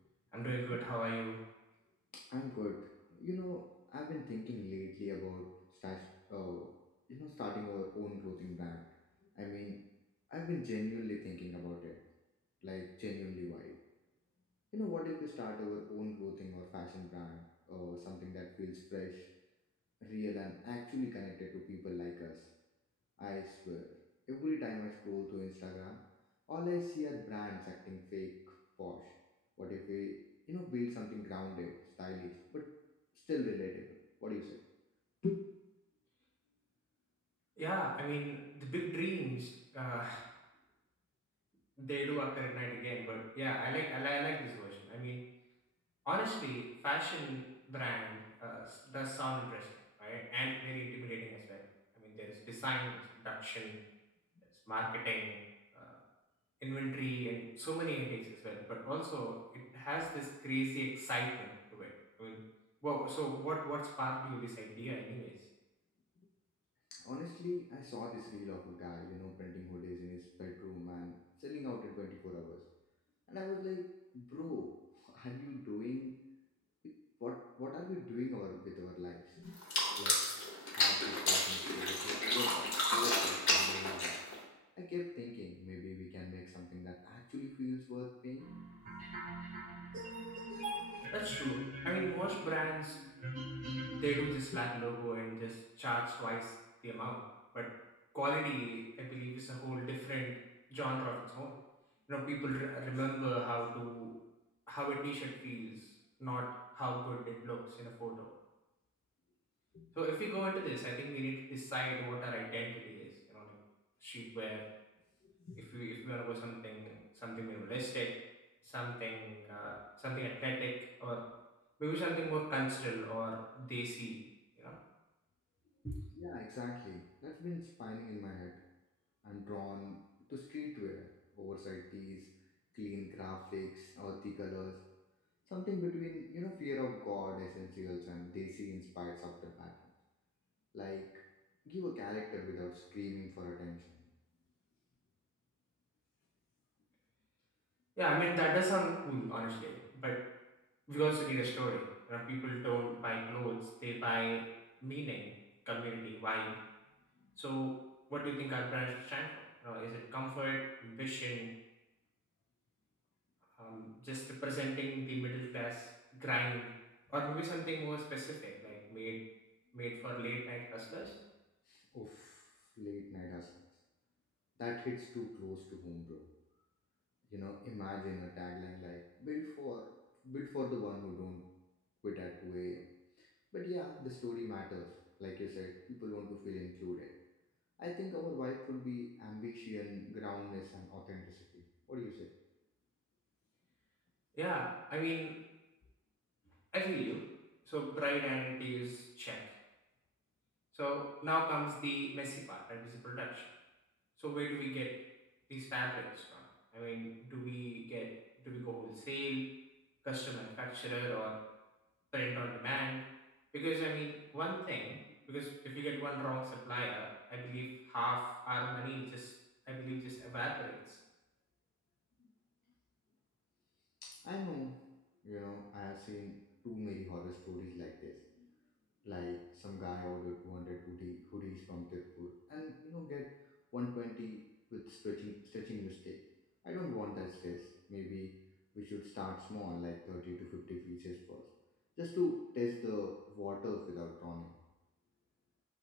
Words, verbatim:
I'm doing good. How are you? I'm good. You know, I've been thinking lately about start, uh, you know, starting our own clothing brand. I mean, I've been genuinely thinking about it, like genuinely why. You know, what if we start our own clothing or fashion brand or something that feels fresh, real, and actually connected to people like us? I swear, every time I scroll through Instagram, all I see are brands acting fake, posh. What if we, you know, build something grounded, stylish, but still relatable? What do you say? Yeah, I mean, the big dreams, uh, they do occur at night again. But yeah, I like, I like, I like this version. I mean, honestly, fashion brand uh, s- does sound interesting, right? And very intimidating as well. I mean, there is design, there's production, there's marketing, uh, inventory, and so many headaches as well. But also, it has this crazy excitement to it. I mean, well, so what what sparked you this idea, anyways? Honestly, I saw this reel of a guy, you know, printing hoodies in his bedroom and selling out in twenty-four hours. And I was like, bro, are you doing what what are we doing our, with our lives? Let's have this fashion show before overcome, overcome from another. I kept thinking maybe we can make something that actually feels worth paying. That's true. I mean, most brands they do just flat logo and just charge twice the amount. But quality, I believe, is a whole different genre of its own. You know, people re- remember how to how a t-shirt feels, not how good it looks in a photo. So if we go into this, I think we need to decide what our identity is. You know, like streetwear. If we if we want to go something something minimalistic, something uh, something athletic, or maybe something more cultural or desi. You know. Yeah, exactly. That's been spinning in my head. I'm drawn to streetwear, oversized tees, clean graphics, earthy colors, something between, you know, fear of God essentials and Desi inspired subtle patterns. Like, give a character without screaming for attention. Yeah, I mean that does sound cool, honestly. But we also need a story. You know, people don't buy clothes; they buy meaning, community, vibe. So, what do you think our brand should stand for? You know, is it comfort, ambition, um, just representing the middle class grind, or maybe something more specific, like made made for late night hustlers? Oof, late night hustles. That hits too close to home, bro. You know, imagine a tagline like built for built for the one who don't quit at two a m. But yeah, the story matters. Like you said, people want to feel included. I think our vibe would be ambition, groundness, and authenticity. What do you say? Yeah, I mean, I feel you. So, bride identity is check. So now comes the messy part, right? Is the production. So where do we get these fabrics from? I mean, do we get do we go wholesale, custom manufacturer, or print on demand? Because I mean, one thing, because if you get one wrong supplier, I believe half our money just I believe just evaporates. I know, you know, I have seen too many horror stories like this. Like some guy ordered two hundred hoodie, hoodies from Tirupur and, you know, get one hundred twenty with stretching, stretching mistake. I don't want that stress. Maybe we should start small, like thirty to fifty pieces first, just to test the waters without drowning.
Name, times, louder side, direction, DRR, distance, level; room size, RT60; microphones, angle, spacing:
voice 1, 0.3-1.4 37.6-40.3 41.8-45.2 46.0-49.7 50.0-51.6 51.9-53.8 54.7-55.4 55.7-56.0 56.6-61.9 62.2-62.4 62.8-65.3 91.1-91.6 91.8-93.0 93.6-96.5 96.8-97.2 97.5-97.7 98.1-100.3 100.7-101.5 102.1-104.1 104.7-105.9 106.2-106.5 106.7-108.3 109.9-113.5 114.0-114.6 115.7-118.1 118.6-120.7 121.0-121.2 121.8-124.2 124.6-124.8 125.8-126.0 148.0-150.2 150.9-154.4 154.8-155.3 155.7-156.5 157.4-157.7 158.1-159.3 159.6-161.5 163.6-165.9 166.2-166.7 167.1-169.2 169.7-171.2 194.4-195.3 196.7-197.2 197.7-199.5 200.8-203.5 204.2-204.9 205.5-206.4 206.7-208.1 208.4-209.5 210.0-211.4 212.1-213.0 213.5-215.0 215.3-219.3 219.7-221.0, right 1 dB, 10° left, -8 dB, 1.3 m, -39 dB
voice 2, 2.1-6.7 7.1-8.9 9.2-9.8 10.3-12.0 12.6-13.8 14.7-19.3 20.0-22.5 23.2-23.9 24.3-26.0 26.5-29.1 29.6-30.2 30.5-32.7 33.3-34.6 35.2-35.5 44.8-44.9 66.9-72.6 73.3-73.9 74.1-76.2 76.8-76.9 77.2-79.6 79.9-80.3 80.7-84.2 84.8-88.5 93.4-93.7 94.5-94.6 109.7-110.0 115.2-115.7 126.1-128.6 129.2-130.0 130.3-131.1 131.4-132.3 132.7-134.8 135.5-139.9 140.7-141.2 141.7-144.0 157.2-157.3 171.7-173.5 174.6-176.2 177.3-179.9 180.2-181.4 182.0-182.9 183.2-183.3 183.5-187.1 187.8-192.3 224.0-224.8 225.2-226.4 226.6-228.5 229.0-233.3 233.7-234.4 234.7-236.2 236.6-238.3 238.7-241.5 242.0-244.5, left 3 dB, 45° left, -1 dB, 0.3 m, -43 dB
sound 1, 79.6-84.4, left 1 dB, 60° left, 1.0 m, -33 dB
sound 2, 88.4-94.3, equal, 40° right, 0.6 m, -44 dB
5.8 x 2.9 x 2.8 m, 1.0 s
head